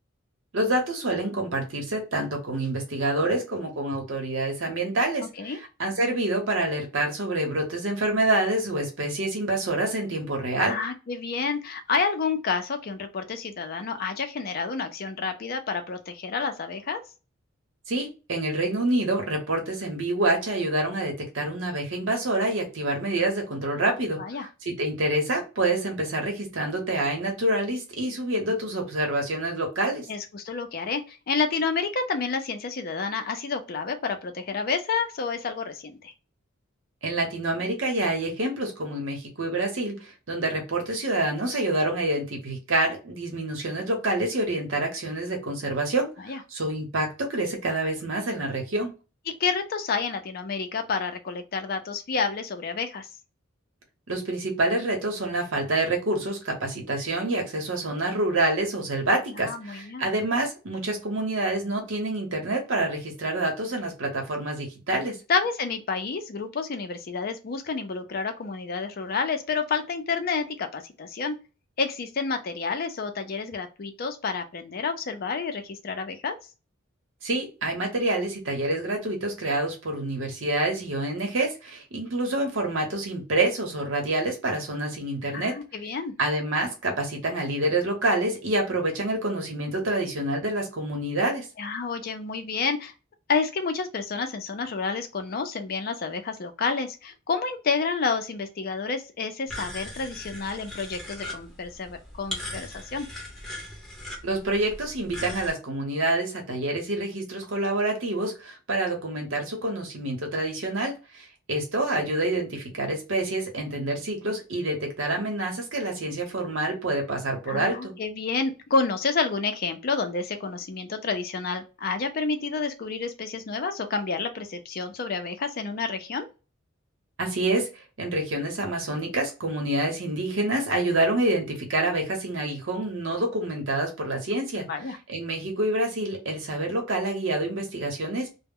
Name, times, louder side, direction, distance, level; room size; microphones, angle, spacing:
voice 1, 0.5-10.8 17.9-30.1 37.0-48.9 54.1-65.2 77.2-85.5 86.2-91.5 104.2-117.9 127.2-127.7 128.0-134.7 135.1-138.3, right 2 dB, 70° right, 0.9 m, -27 dB
voice 2, 10.7-17.0 24.2-24.5 30.1-36.1 46.2-46.4 49.3-53.1 59.4-60.1 65.3-71.4 71.8-76.4 85.3-86.1 91.6-92.9 93.3-103.1 117.5-126.3 134.7-135.0, left 4 dB, 50° left, 0.4 m, -29 dB
sound 1, 99.5-105.5, left 1 dB, ahead, 0.7 m, -39 dB
2.1 x 2.0 x 3.5 m
head